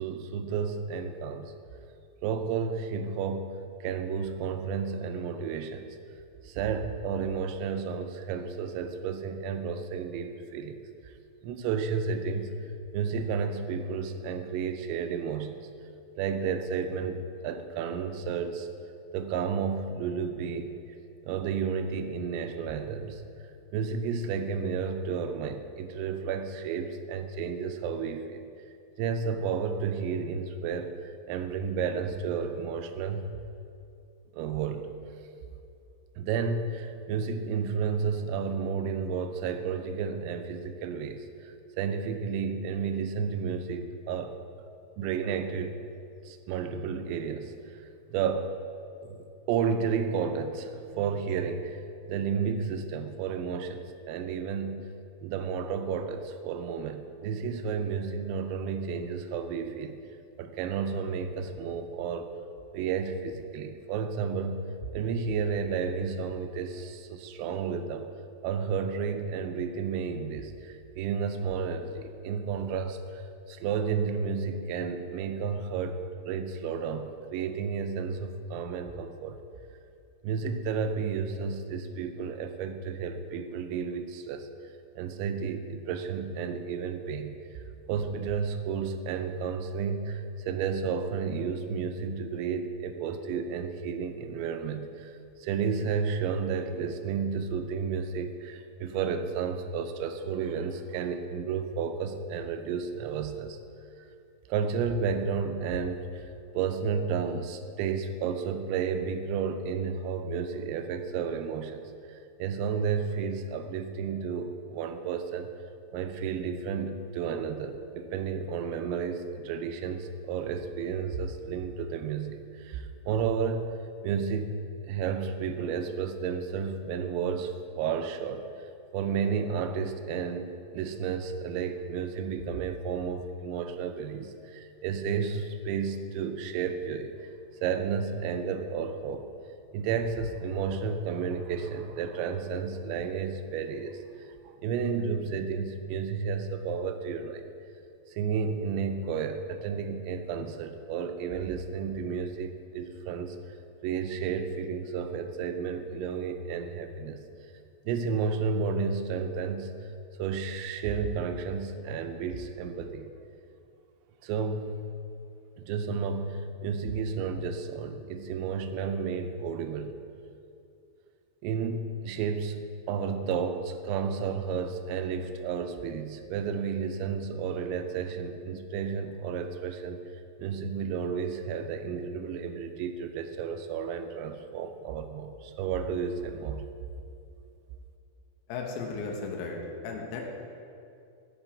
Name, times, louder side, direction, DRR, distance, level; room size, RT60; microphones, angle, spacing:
voice 1, 0.0-1.5 2.2-6.0 6.4-10.8 11.4-12.7 12.9-15.6 16.2-18.7 19.1-20.8 21.2-23.2 23.7-28.4 29.0-33.4 34.3-34.9 36.2-44.3 45.0-45.7 46.3-47.8 48.1-48.5 49.0-54.9 55.2-60.0 60.4-62.3 62.7-68.1 68.4-79.4 80.2-84.5 85.0-87.4 87.9-103.6 104.0-104.1 104.5-106.3 106.5-115.5 115.9-123.8 124.0-128.5 128.9-137.1 137.6-139.3 139.7-147.4 148.1-153.4 153.8-157.2 157.9-159.7 160.2-163.1 164.2-164.9 165.6-170.0 171.4-180.0 180.4-186.7, right 6 dB, 85° right, 8 dB, 3.0 m, -32 dB
voice 2, 188.5-190.2, left 4 dB, 70° left, 0 dB, 2.9 m, -35 dB
15.0 x 5.4 x 5.0 m, 2.5 s
omnidirectional pair, 5.3 m